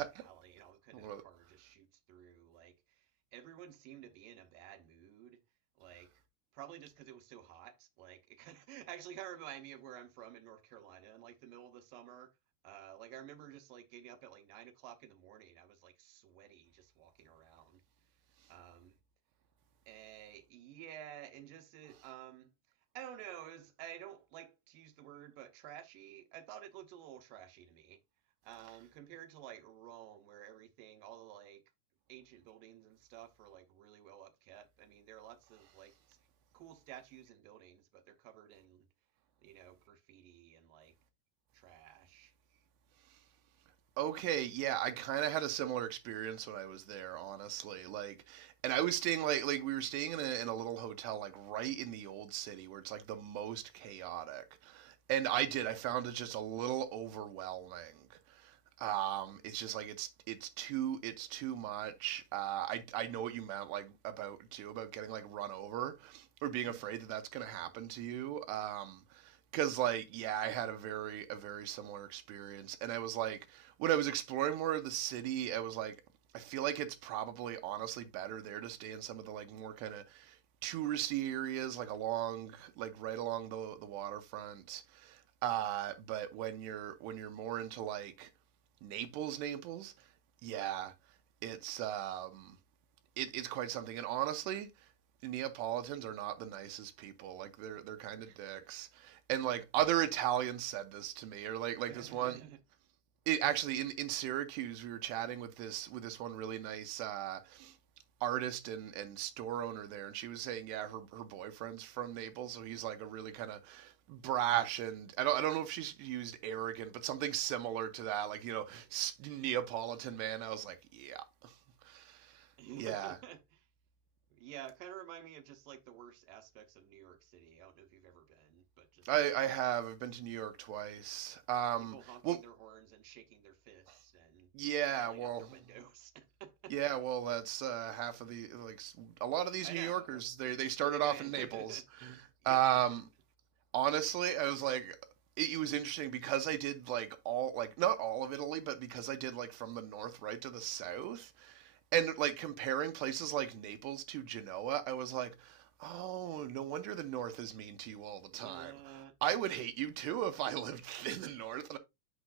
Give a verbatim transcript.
finale, you know, because the car just shoots through. Like, everyone seemed to be in a bad mood. Like, probably just because it was so hot. Like, it kind of, actually kind of reminded me of where I'm from in North Carolina in, like, the middle of the summer. Uh, like, I remember just, like, getting up at, like, nine o'clock in the morning. I was, like, sweaty just walking around. Um, uh, yeah, and just, uh, um, I don't know. It was, I don't like to use the word, but trashy. I thought it looked a little trashy to me. Um, compared to, like, Rome, where everything, all the, like, ancient buildings and stuff are, like, really well upkept. I mean, there are lots of, like, cool statues and buildings, but they're covered in, you know, graffiti and, like, trash. Okay, yeah, I kind of had a similar experience when I was there, honestly. Like, and I was staying like like we were staying in a in a little hotel like right in the old city where it's like the most chaotic. And I did, I found it just a little overwhelming. Um, it's just like it's it's too it's too much. Uh, I I know what you meant like about too about getting like run over or being afraid that that's gonna happen to you. Um, Cause like yeah, I had a very a very similar experience, and I was like, when I was exploring more of the city, I was like, I feel like it's probably honestly better there to stay in some of the like more kind of touristy areas, like along like right along the the waterfront. Uh, but when you're when you're more into like Naples, Naples, yeah, it's um, it, it's quite something. And honestly, Neapolitans are not the nicest people. Like they're they're kind of dicks. And like other Italians said this to me, or like like this one. It actually in, in Syracuse, we were chatting with this with this one really nice uh, artist and, and store owner there, and she was saying, yeah, her her boyfriend's from Naples, so he's like a really kind of brash, and I don't I don't know if she used arrogant, but something similar to that, like, you know, Neapolitan man. I was like, yeah, yeah. Yeah, it kind of reminded me of just, like, the worst aspects of New York City. I don't know if you've ever been, but just... I, I have. I've been to New York twice. Um, people honking well, their horns and shaking their fists and... Yeah, well... Out their windows. Yeah, well, that's uh, half of the... Like, a lot of these I New know. Yorkers, they they started off in Naples. Um, honestly, I was like... It, it was interesting because I did, like, all... Like, not all of Italy, but because I did, like, from the north right to the south... And, like, comparing places like Naples to Genoa, I was like, oh, no wonder the North is mean to you all the time. Yeah. I would hate you, too, if I lived in the North.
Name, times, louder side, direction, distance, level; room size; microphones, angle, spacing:
voice 1, 0.0-5.4 5.8-6.2 6.5-12.3 12.6-17.8 18.5-19.0 19.9-22.5 22.9-28.0 28.4-31.6 32.1-36.2 36.5-38.9 39.4-41.0 41.5-42.3 66.6-66.9 98.2-98.7 101.8-102.6 122.6-123.7 124.3-129.4 131.8-134.5 134.9-136.8 139.6-140.3 140.8-141.8 142.4-142.6 158.3-159.2 161.7-161.8, right 12 dB, 70° right, 2.3 m, -52 dB
voice 2, 44.0-76.0 76.3-88.3 88.8-89.9 90.4-90.9 91.4-92.6 93.2-94.7 95.2-102.4 103.3-107.8 108.2-121.6 121.8-122.5 122.8-123.1 129.1-132.0 132.2-132.4 134.5-135.6 136.7-142.2 142.4-143.0 143.7-145.0 145.4-158.7 159.2-161.8, right 12 dB, 85° right, 2.9 m, -37 dB
8.0 x 6.3 x 2.6 m
omnidirectional pair, 4.8 m